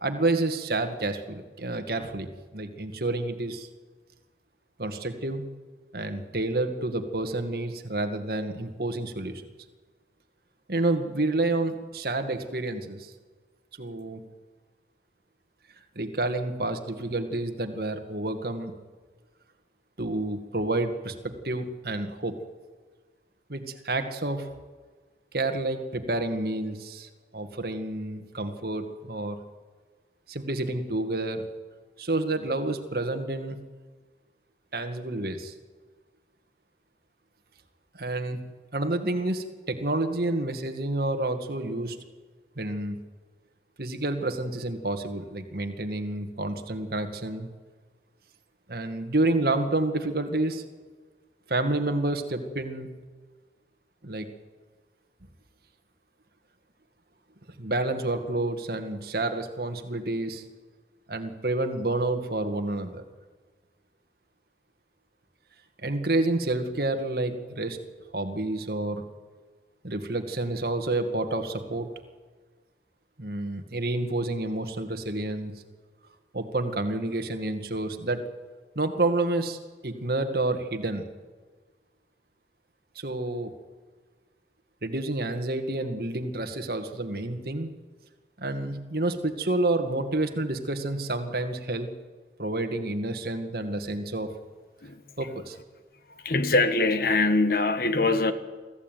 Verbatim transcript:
advises share carefully, uh, carefully, like ensuring it is constructive and tailored to the person needs rather than imposing solutions. You know, we rely on shared experiences. So recalling past difficulties that were overcome to provide perspective and hope, which acts of care like preparing meals, offering comfort, or simply sitting together shows that love is present in tangible ways. And another thing is technology and messaging are also used when physical presence isn't possible, like maintaining constant connection. And during long term difficulties, family members step in, like balance workloads and share responsibilities and prevent burnout for one another. Encouraging self care like rest, hobbies, or reflection is also a part of support, mm, reinforcing emotional resilience. Open communication ensures that no problem is ignored or hidden. So, reducing anxiety and building trust is also the main thing. And you know, spiritual or motivational discussions sometimes help providing inner strength and a sense of purpose. Exactly, and uh, it was a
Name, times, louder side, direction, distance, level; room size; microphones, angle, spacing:
voice 1, 0.0-3.7 4.8-5.4 5.9-9.4 10.7-13.1 13.8-14.2 16.0-18.7 20.0-22.4 23.5-24.5 25.3-29.4 30.3-31.4 32.0-33.6 34.7-35.5 37.9-38.4 38.7-42.0 42.6-43.0 43.8-47.5 48.7-50.6 51.5-52.9 54.0-54.3 57.6-60.4 61.1-63.0 65.8-67.8 68.1-69.0 69.8-71.9 73.2-75.5 76.3-78.2 78.8-81.0 83.0-83.5 84.8-87.7 88.4-91.9 92.4-94.3 95.2-95.6, right 2 dB, 55° right, 2.0 m, -29 dB
voice 2, 96.1-98.3, left 3 dB, 55° left, 1.5 m, -23 dB
24.5 x 15.0 x 9.2 m
head